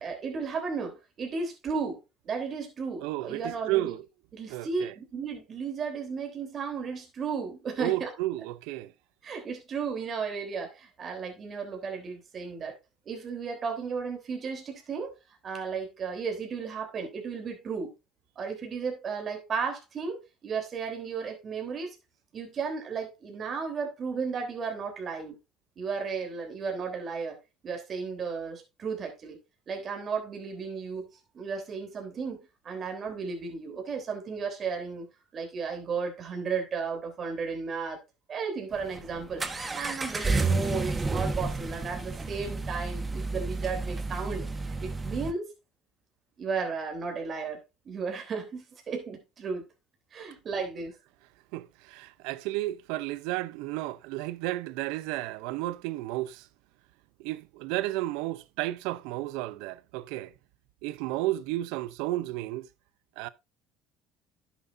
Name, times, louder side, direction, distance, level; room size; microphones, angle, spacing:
voice 1, 0.0-2.0 2.3-4.0 4.3-8.1 9.2-12.7 13.1-15.1 15.4-17.9 18.4-22.0 22.3-25.3 25.8-27.4 27.6-29.4 29.7-31.1 31.3-35.1 35.3-38.0 38.3-39.4 39.7-44.5 44.8-45.4 46.4-47.6 47.9-49.6 50.1-50.9, right 5 dB, 40° right, 3.5 m, -34 dB
voice 2, 3.0-4.0 4.5-4.9 7.8-8.9 51.5-56.5 57.2-60.3 60.8-62.7 63.2-63.3, right 17 dB, 85° right, 0.5 m, -32 dB
Accelerating revving vroom, 38.7-45.3, right 3 dB, 20° right, 1.2 m, -31 dB
11.0 x 8.3 x 2.6 m
supercardioid pair, 100°, 0 cm